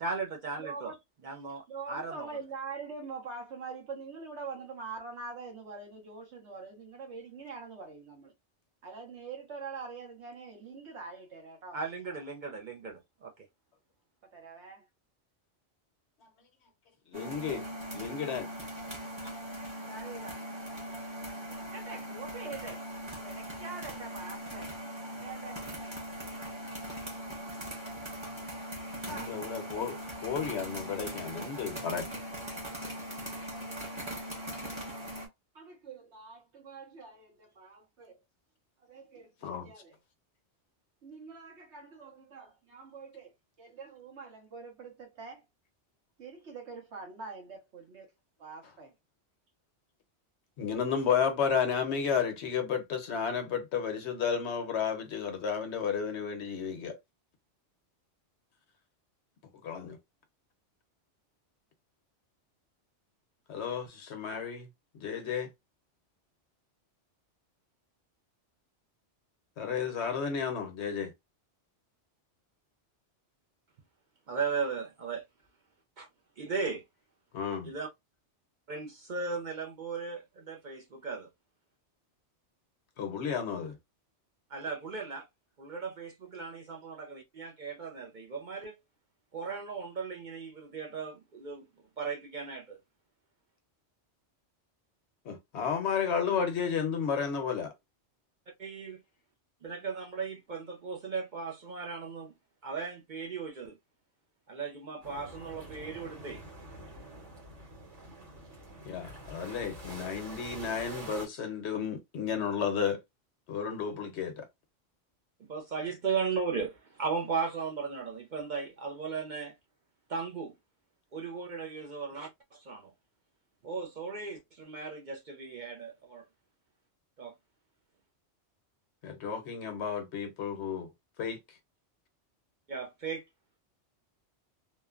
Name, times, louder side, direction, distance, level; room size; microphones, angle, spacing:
voice 1, 0.0-0.9 1.2-2.3 11.7-13.3 74.3-75.2 76.0-76.1 76.4-76.8 77.6-77.9 78.7-81.3 84.5-85.2 85.6-88.8 89.3-91.7 92.0-92.8 98.6-99.0 99.6-102.3 102.6-103.7 104.5-106.4 115.5-119.5 120.1-120.5 121.1-122.9 123.6-126.2 127.2-127.3 132.7-133.2, right 5 dB, 50° right, 0.6 m, -36 dB
voice 2, 0.6-1.0 1.7-8.3 8.8-11.8 14.2-14.9 19.2-19.4 19.9-20.4 21.5-22.9 23.2-24.7 25.2-25.7 29.0-29.4 33.1-33.2 34.9-35.0 35.5-38.2 38.8-39.3 39.6-40.0 41.0-45.5 46.2-48.1 48.4-48.9, right 4 dB, 75° right, 1.2 m, -44 dB
voice 3, 17.1-17.6 17.9-18.5 29.1-32.1 39.4-39.7 50.6-57.0 59.6-60.0 63.5-64.7 64.9-65.5 69.6-71.1 77.3-77.7 83.0-83.8 95.3-97.7 108.8-113.0 113.5-114.5 129.0-130.9 131.2-131.4, left 7 dB, 70° left, 1.0 m, -32 dB
sound 1, 17.1-35.3, equal, 25° right, 1.1 m, -40 dB
sound 2, 105.0-111.3, right 2 dB, 90° right, 1.6 m, -46 dB
3.0 x 2.1 x 2.3 m
omnidirectional pair, 1.2 m